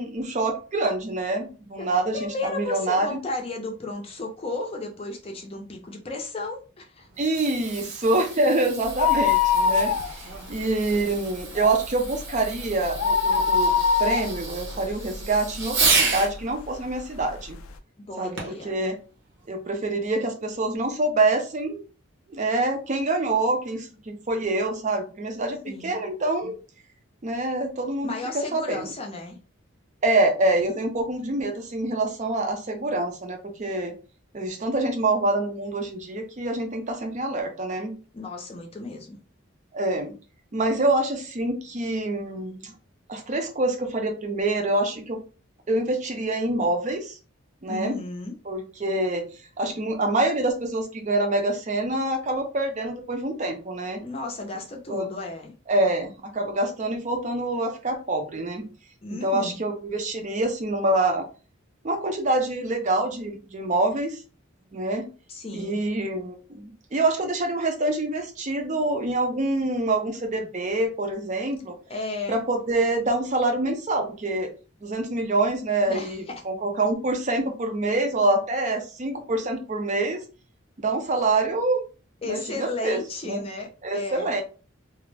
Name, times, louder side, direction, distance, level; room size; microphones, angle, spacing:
voice 1, 0.0-3.2 7.2-9.9 10.2-13.7 14.0-17.6 18.2-19.0 19.5-21.8 22.3-26.6 27.2-28.9 30.0-33.9 34.3-38.0 39.7-40.1 40.5-42.7 43.1-45.2 45.7-47.2 47.6-48.0 48.5-49.2 49.6-54.0 54.9-55.1 55.7-58.7 59.1-61.2 61.8-64.2 64.7-65.1 65.5-71.8 72.3-74.5 74.8-80.2 80.8-81.8 82.2-83.4 83.8-84.4, right 2 dB, 35° right, 0.4 m, -26 dB
voice 2, 2.1-7.1 18.0-18.7 25.6-26.0 28.0-29.4 38.1-39.2 47.7-48.3 54.0-55.5 59.0-59.6 65.3-65.8 71.9-72.4 75.9-76.3 82.2-84.4, left 2 dB, 30° left, 0.5 m, -34 dB
Fireworks, 7.0-16.3 18.4-18.7 19.4-19.5, right 4 dB, 65° right, 0.8 m, -31 dB
sound 1, 8.8-10.5 10.8-10.9 11.4-15.8 16.3-16.4 17.2-17.3 17.5-17.6, left 6 dB, 85° left, 0.3 m, -23 dB
2.4 x 2.0 x 3.2 m
head